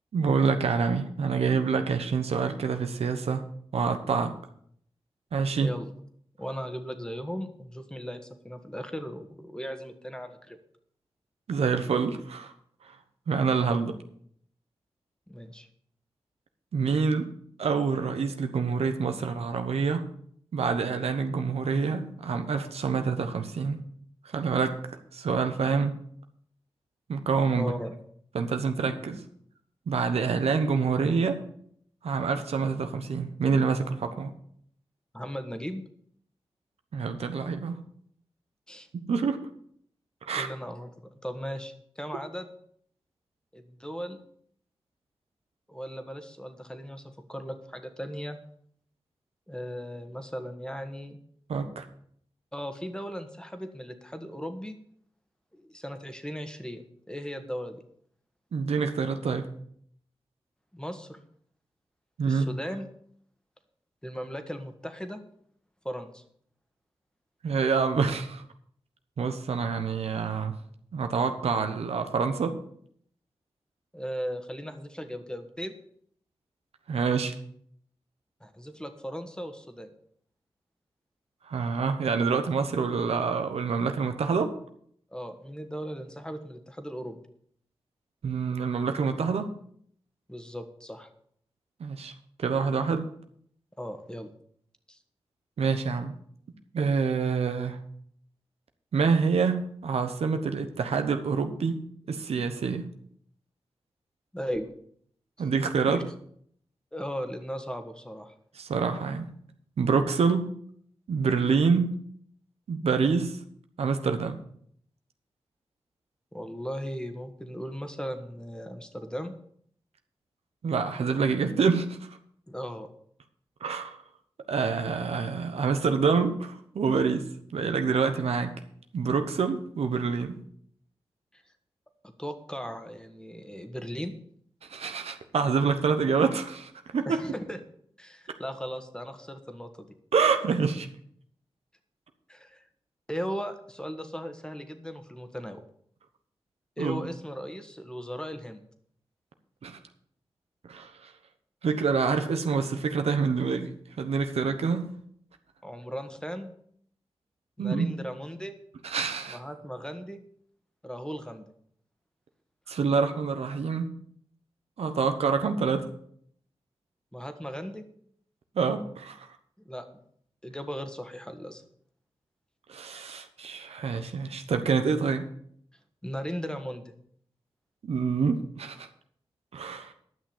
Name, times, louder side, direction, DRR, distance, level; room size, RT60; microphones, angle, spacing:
voice 1, 0.1-3.5 3.7-4.3 5.3-5.8 11.5-12.5 12.8-13.0 13.3-14.0 16.7-17.3 17.6-20.0 20.5-23.8 24.2-24.8 25.1-26.0 27.1-27.7 28.3-29.2 29.9-31.4 32.0-34.3 36.9-37.8 39.1-39.4 40.2-40.5 51.5-51.8 58.5-59.5 62.2-62.5 67.4-68.4 69.2-70.5 70.9-72.6 76.9-77.3 81.5-84.5 88.2-89.5 91.8-92.1 92.4-93.0 95.6-96.1 96.7-97.8 98.9-101.8 102.1-102.9 105.4-106.1 108.6-109.3 109.8-110.5 111.1-112.0 112.7-113.4 113.8-114.4 120.6-122.1 123.6-124.0 124.5-127.2 127.5-128.5 128.9-130.4 134.7-137.2 140.1-140.9 146.8-147.0 149.6-149.8 150.6-151.1 151.6-154.9 157.6-157.9 158.8-159.4 162.7-163.9 164.8-165.9 168.5-169.3 172.7-175.3 177.8-178.9 179.5-179.9, right 5 dB, 85° right, 7 dB, 1.0 m, -27 dB
voice 2, 5.6-5.9 6.4-10.6 15.3-15.7 27.6-27.9 35.1-35.8 38.7-38.9 40.3-42.5 43.5-44.2 45.7-48.4 49.5-51.2 52.5-54.8 55.5-57.8 60.7-61.2 62.2-62.9 64.0-65.2 65.8-66.2 73.9-75.7 78.4-79.9 85.1-87.2 90.3-91.1 93.8-94.3 94.9-95.0 104.3-104.7 105.9-106.0 106.9-108.3 116.3-119.3 122.5-122.9 131.3-131.4 132.0-134.2 137.0-137.6 138.0-139.9 142.3-142.6 143.1-145.6 146.8-148.6 155.6-156.5 157.6-158.5 159.3-160.2 160.8-161.4 167.1-167.8 169.6-169.8 170.4-171.6 176.0-176.8, equal, 10° left, 7 dB, 1.6 m, -37 dB
11.0 x 6.2 x 7.3 m, 0.64 s
cardioid pair, 50°, 10 cm